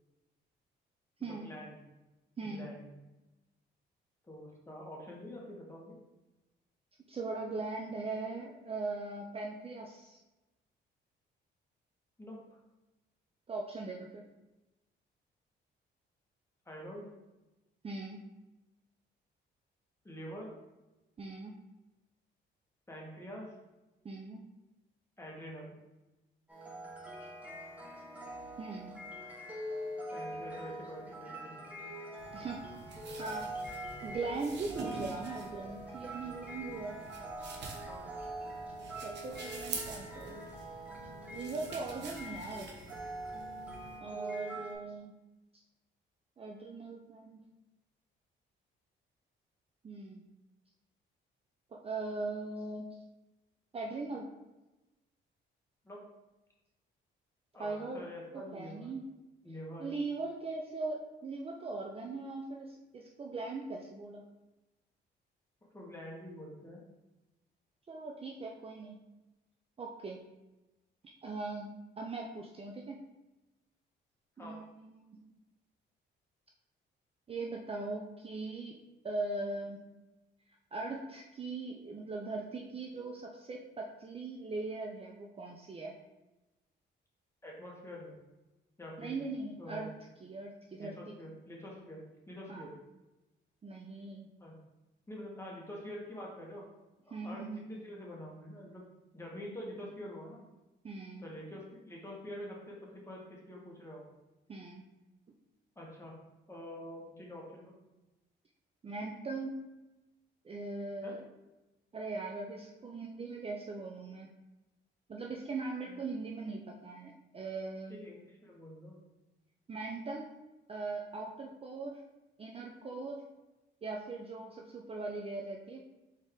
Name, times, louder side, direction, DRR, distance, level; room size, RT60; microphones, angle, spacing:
voice 1, 1.2-1.8 2.4-2.9 4.2-6.0 12.2-12.4 16.6-17.1 20.0-20.5 22.9-23.5 25.2-25.8 30.1-31.8 37.8-38.1 55.8-56.0 57.5-58.9 59.4-59.9 65.7-66.8 74.4-74.6 87.4-88.1 88.8-89.2 89.6-89.9 90.8-92.0 92.3-92.7 94.4-94.6 95.1-96.6 97.0-98.9 99.1-100.4 101.2-104.0 105.7-106.2 106.5-107.7 111.0-111.2 115.8-116.0 117.9-119.0, equal, 15° left, -4 dB, 1.4 m, -46 dB
voice 2, 2.4-2.7 7.1-10.2 13.5-14.2 17.8-18.3 21.2-21.6 24.0-24.4 28.6-28.9 32.3-33.5 34.0-37.0 39.0-40.4 41.3-42.7 44.0-45.1 46.4-47.4 49.8-50.2 51.7-53.0 53.7-54.3 57.6-58.0 58.3-59.1 59.8-64.2 67.9-69.0 69.8-70.2 71.2-73.0 74.4-75.3 77.3-79.8 80.7-85.9 89.0-89.9 90.2-91.2 92.5-92.7 93.6-94.3 97.1-97.6 100.8-101.2 104.5-104.8 108.8-109.7 110.4-111.2 111.9-114.3 115.1-118.0 119.7-120.3 120.7-122.0 122.4-123.2 123.8-125.8, right 3 dB, 30° right, 0 dB, 0.5 m, -40 dB
sound 1, 26.5-44.7, right 1 dB, 5° right, 1.2 m, -44 dB
sound 2, 32.2-44.0, right 4 dB, 60° right, 1.0 m, -47 dB
4.0 x 3.5 x 3.8 m, 1.0 s
cardioid pair, 90°, 20 cm